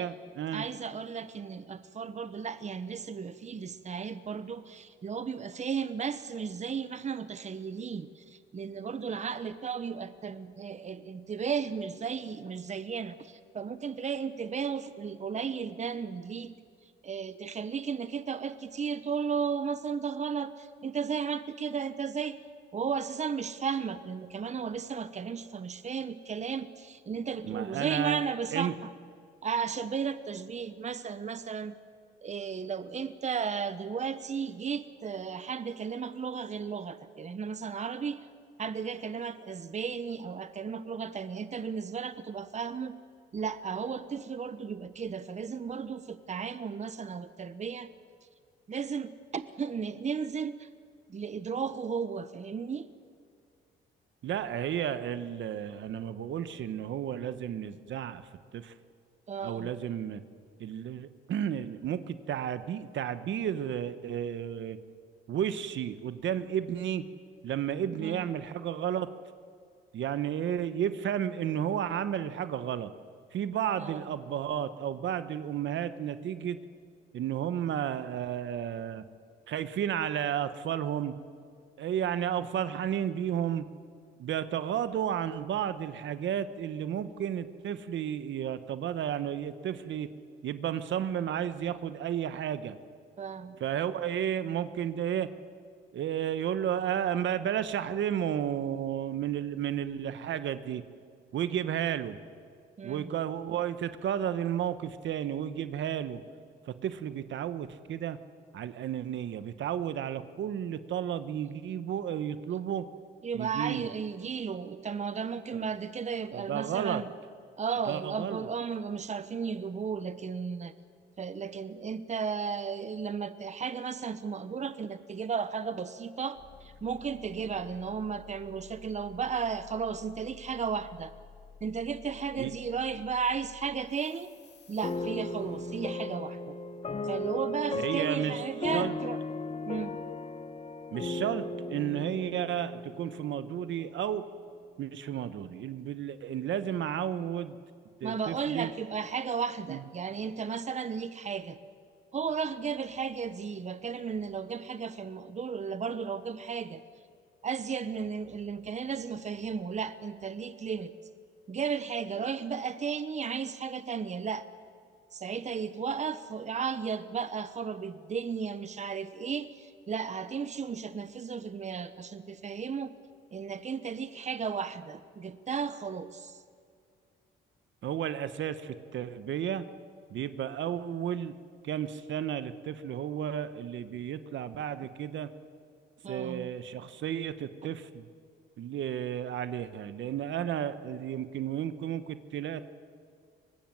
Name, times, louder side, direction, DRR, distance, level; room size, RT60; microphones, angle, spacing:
voice 1, 0.0-0.7 27.4-28.2 28.5-28.7 54.2-58.2 58.5-58.7 59.4-60.2 60.6-64.8 65.3-67.0 67.4-69.1 69.9-72.9 73.3-76.6 77.1-79.0 79.5-81.1 81.8-83.6 84.2-90.1 90.4-92.8 93.6-95.3 95.9-100.8 101.3-102.2 102.8-106.2 106.7-108.2 108.5-112.8 113.3-113.9 116.3-117.0 117.9-118.5 132.4-132.5 137.7-138.4 138.7-139.0 140.9-144.2 144.8-147.6 148.0-148.7 149.7-149.8 177.8-179.6 180.1-181.3 181.6-185.3 186.1-188.1 188.6-192.6, right 10 dB, 70° right, 12 dB, 1.1 m, -32 dB
voice 2, 0.5-16.6 17.0-22.4 22.7-28.9 29.4-31.7 32.2-38.3 38.6-43.0 43.3-47.9 48.7-50.7 51.1-52.9 59.3-59.7 68.0-68.3 73.8-74.1 93.2-93.6 102.8-103.1 113.2-117.1 117.6-120.7 121.2-131.1 131.6-134.3 134.7-136.6 137.0-139.2 139.7-140.0 148.0-151.6 152.1-156.8 157.4-160.9 161.5-164.5 165.1-172.9 173.3-176.4 186.0-186.5, right 6 dB, 35° right, 13 dB, 1.0 m, -34 dB
sound 1, 126.4-135.9, left 6 dB, 60° left, 2.4 m, -54 dB
sound 2, 134.8-144.0, left 2 dB, 30° left, 1.1 m, -36 dB
24.0 x 19.5 x 7.7 m, 2.2 s
cardioid pair, 90°, 20 cm